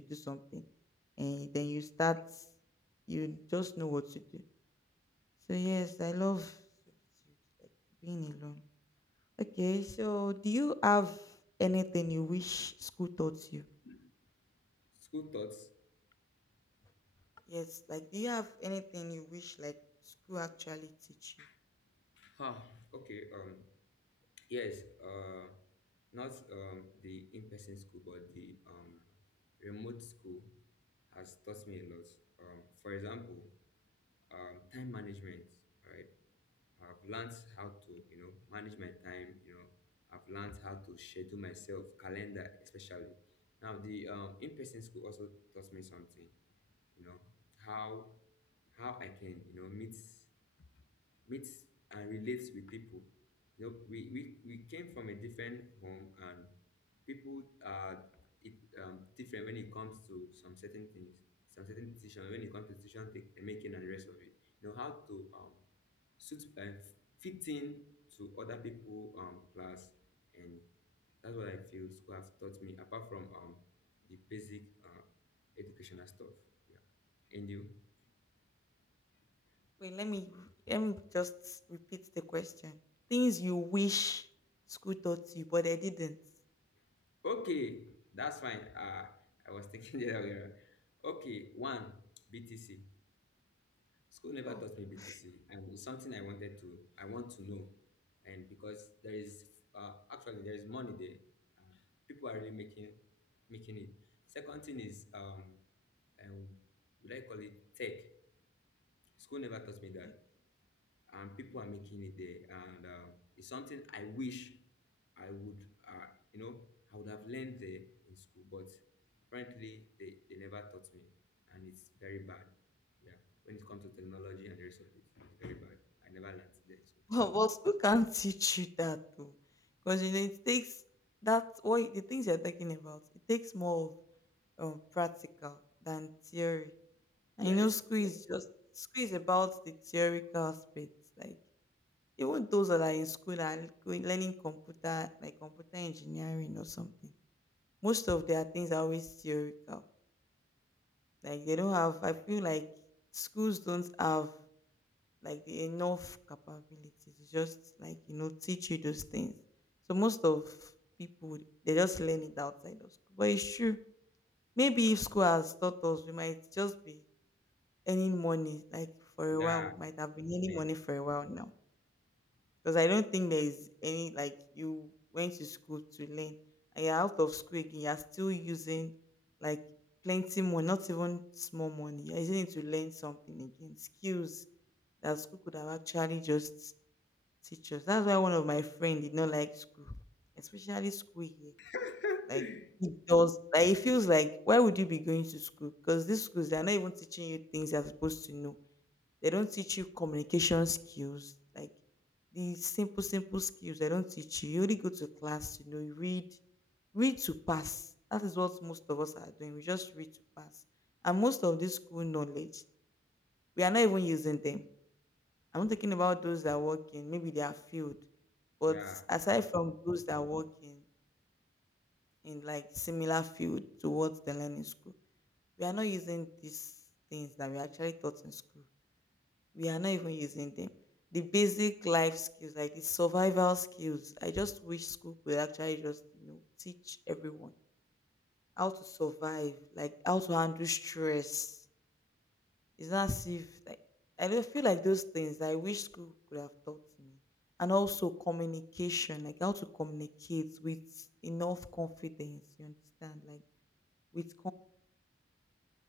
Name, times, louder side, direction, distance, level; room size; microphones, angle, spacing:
voice 1, 0.1-0.6 1.2-2.2 3.1-4.4 5.5-6.6 8.0-8.6 9.6-11.3 11.6-13.7 17.5-19.7 20.3-20.9 21.2-21.3 79.8-82.0 82.3-82.7 83.1-84.3 84.7-86.1 94.5-94.6 95.0-95.1 127.1-129.3 129.9-130.8 131.2-133.0 133.3-133.9 134.6-135.1 135.4-135.6 135.9-136.7 137.4-138.4 138.8-140.9 141.2-141.4 142.2-144.6 144.8-146.9 147.8-149.8 151.2-152.6 153.1-154.3 155.2-156.2 156.5-156.9 157.3-159.3 159.9-160.7 161.0-161.4 161.7-162.9 163.2-163.8 164.6-167.0 167.9-168.9 169.2-171.5 172.6-174.9 175.1-176.3 176.8-178.9 179.4-179.6 180.0-183.7 184.0-184.4 185.0-185.3 185.5-186.7 187.6-189.9 190.5-191.5 192.3-192.4 192.8-198.5 199.2-201.7 202.3-206.2 206.9-207.9 208.1-210.1 210.4-210.5 211.0-212.6 213.6-214.6 215.5-218.0 218.6-218.8 219.1-220.8 222.2-224.7 225.6-226.7 227.1-228.4 229.6-230.7 231.1-236.4 236.7-237.5 238.6-241.6 242.8-243.8 244.2-247.1 247.6-250.8 251.2-252.7 253.0-253.4 254.1-254.5, left 2 dB, 20° left, 0.5 m, -34 dB
voice 2, 15.1-15.7 20.4-20.5 21.4-21.6 22.2-23.7 24.4-25.6 26.1-29.1 29.6-30.5 31.1-33.6 34.3-35.6 35.8-36.1 36.8-39.7 40.1-43.2 43.6-46.3 47.0-47.3 47.6-48.2 48.7-50.2 51.3-51.6 51.9-53.1 53.6-56.6 57.1-58.1 58.4-61.2 61.6-64.4 64.6-65.7 66.2-66.9 67.2-69.9 70.3-70.7 71.2-73.6 74.1-75.1 75.6-76.4 76.7-76.8 77.3-77.8 87.2-90.8 91.0-92.0 92.3-92.9 94.1-97.8 98.2-99.5 99.7-101.3 101.6-103.0 103.5-104.0 104.3-105.6 106.2-106.6 107.0-108.1 109.2-110.2 111.1-114.6 115.2-118.8 119.3-121.2 121.5-122.6 123.0-126.9 137.4-138.2 169.3-169.8 170.4-170.7 191.6-192.8 218.7-219.4, left 3 dB, 75° left, 0.7 m, -46 dB
18.0 x 7.4 x 7.2 m
head